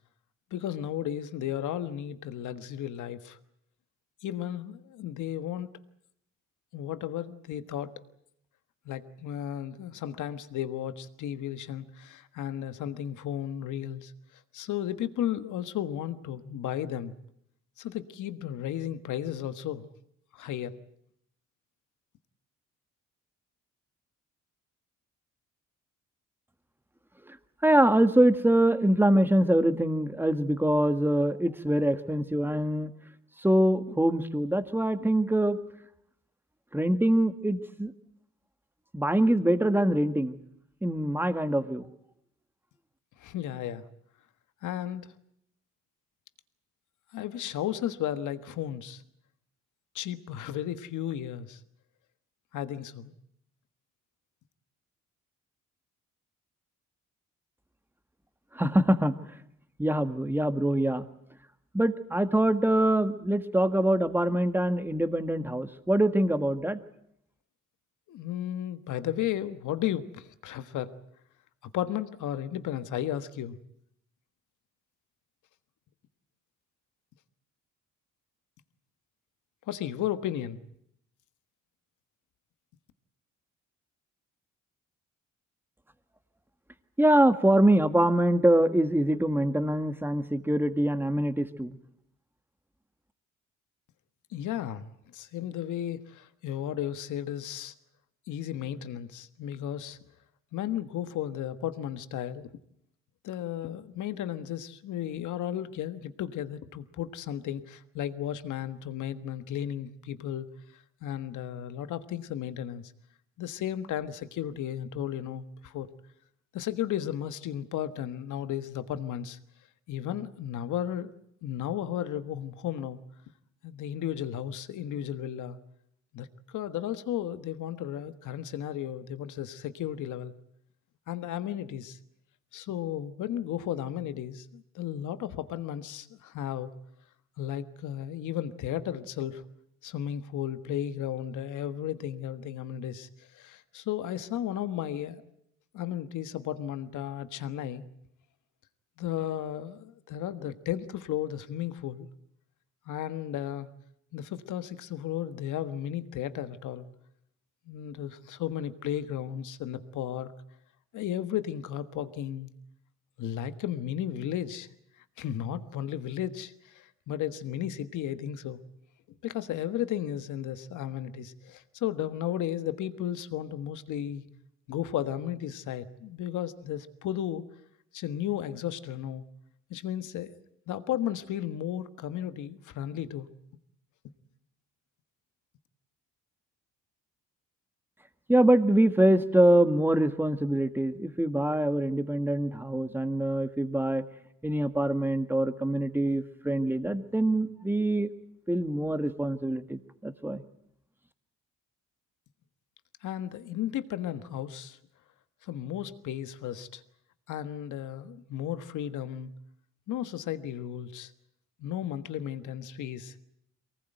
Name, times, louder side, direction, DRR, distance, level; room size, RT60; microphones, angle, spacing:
voice 1, 0.5-3.4 4.2-5.7 6.7-7.9 8.8-17.1 17.8-19.9 20.3-20.8 43.2-43.8 44.6-45.1 47.1-49.0 49.9-51.6 52.5-53.1 68.1-70.9 71.7-73.6 79.7-80.6 94.3-94.9 95.1-97.7 98.3-100.0 100.5-102.5 103.2-110.5 110.7-112.9 113.4-115.9 116.5-119.4 119.9-121.1 121.4-123.0 123.6-125.6 126.1-130.3 131.1-132.0 132.5-136.7 137.4-139.4 139.8-145.2 145.7-147.9 149.0-152.1 152.9-153.7 154.1-156.9 157.7-160.3 160.9-162.5 163.2-164.7 165.2-168.6 169.1-174.2 174.7-177.4 177.9-179.2 179.7-180.3 180.7-183.3 203.0-204.8 205.4-206.8 207.3-209.3 209.9-211.1 211.6-213.2, left 11 dB, 80° left, 11 dB, 1.5 m, -34 dB
voice 2, 27.6-32.9 33.4-35.6 36.7-37.9 38.9-40.4 40.8-41.8 58.5-59.1 59.8-61.1 61.7-66.8 87.0-91.8 188.3-194.0 194.4-198.1 198.5-200.4, right 1 dB, 5° right, 9 dB, 1.8 m, -24 dB
23.5 x 19.0 x 9.2 m, 0.75 s
cardioid pair, 90°, 30 cm